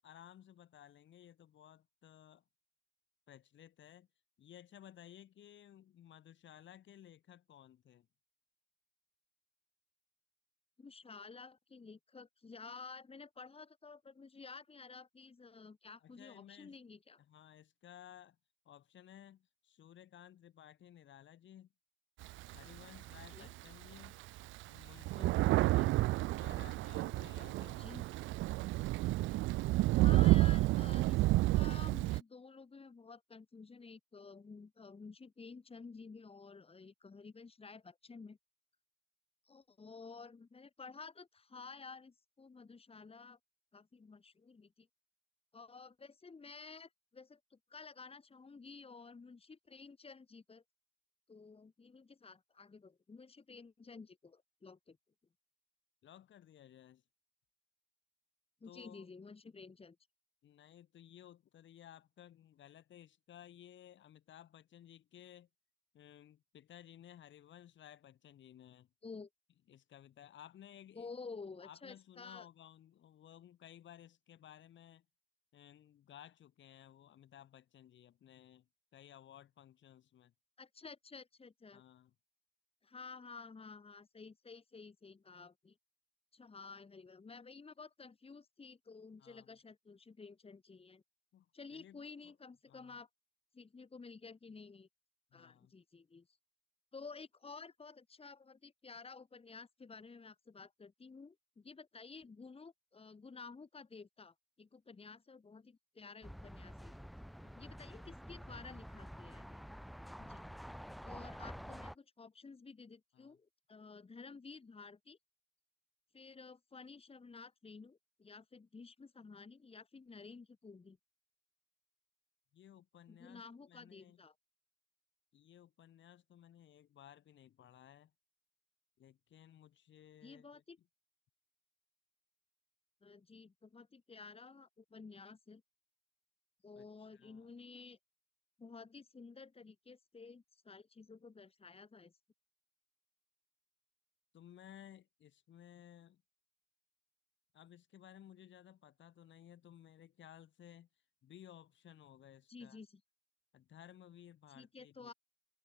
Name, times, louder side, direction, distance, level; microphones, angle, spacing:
voice 1, 0.0-2.4 3.3-4.1 4.4-8.1 16.0-16.8 17.2-18.4 18.6-21.7 22.5-24.2 24.7-26.1 26.3-27.9 56.0-57.0 58.6-59.1 60.4-65.5 65.9-68.9 69.7-71.1 71.6-75.1 75.5-80.3 81.7-82.1 89.2-89.6 91.3-92.3 92.7-93.0 95.3-95.7 107.4-107.6 113.1-113.4 122.5-124.2 125.3-128.1 129.0-130.9 136.7-137.5 144.3-146.2 147.5-150.9 151.2-152.8 153.5-155.1, left 11 dB, 70° left, 6.4 m, -58 dB
voice 2, 10.8-17.2 23.3-23.5 25.7-25.9 27.8-28.0 29.9-31.2 31.5-38.4 39.4-43.4 43.7-44.9 45.5-50.6 51.3-55.0 58.6-60.0 69.0-69.3 70.9-72.5 80.6-81.8 82.8-85.8 86.3-91.0 91.5-93.1 93.5-94.9 95.3-96.3 96.9-107.0 107.6-109.6 110.2-110.4 111.0-115.2 116.1-121.0 123.1-124.3 130.2-130.8 133.0-135.6 136.6-138.0 138.6-142.1 152.5-153.0 154.5-155.1, left 4 dB, 30° left, 3.7 m, -53 dB
Thunder, 22.2-23.5 24.0-24.1 24.4-32.2, right 18 dB, 80° right, 0.4 m, -30 dB
sound 1, 106.2-111.9, equal, ahead, 7.8 m, -49 dB
cardioid pair, 90°, 20 cm